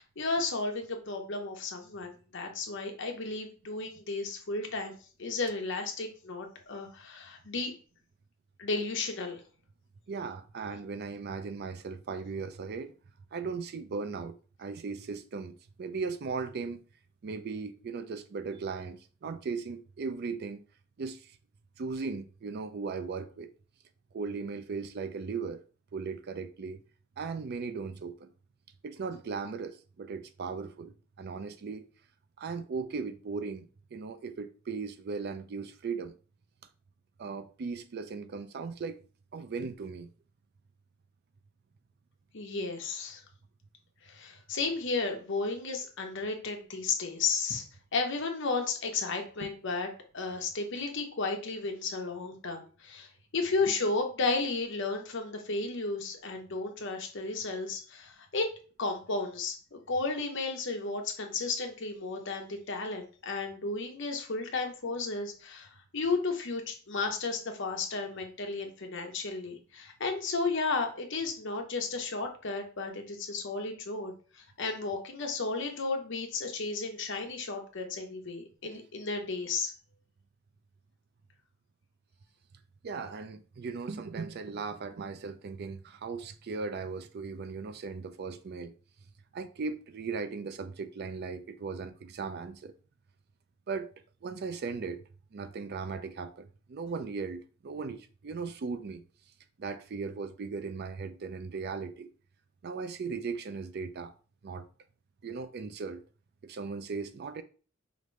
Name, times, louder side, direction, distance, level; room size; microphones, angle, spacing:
voice 1, 0.0-4.9 5.2-7.7 8.6-9.4 42.3-43.2 44.0-47.6 47.9-49.9 50.1-58.5 58.8-79.7, left 3 dB, 65° left, 0.9 m, -33 dB
voice 2, 10.1-12.9 13.3-14.3 14.6-16.8 17.2-20.6 21.0-21.4 21.8-23.5 24.1-25.6 25.9-26.8 27.2-28.3 28.8-31.9 32.4-36.1 37.2-39.0 39.3-40.1 49.4-49.5 78.6-78.8 82.8-88.7 89.3-92.7 93.7-93.9 94.2-95.0 95.3-99.0 99.6-102.1 102.6-104.1 104.4-104.7 105.2-106.0 106.4-107.4, right 4 dB, 50° right, 0.4 m, -37 dB
5.1 x 2.6 x 3.1 m
head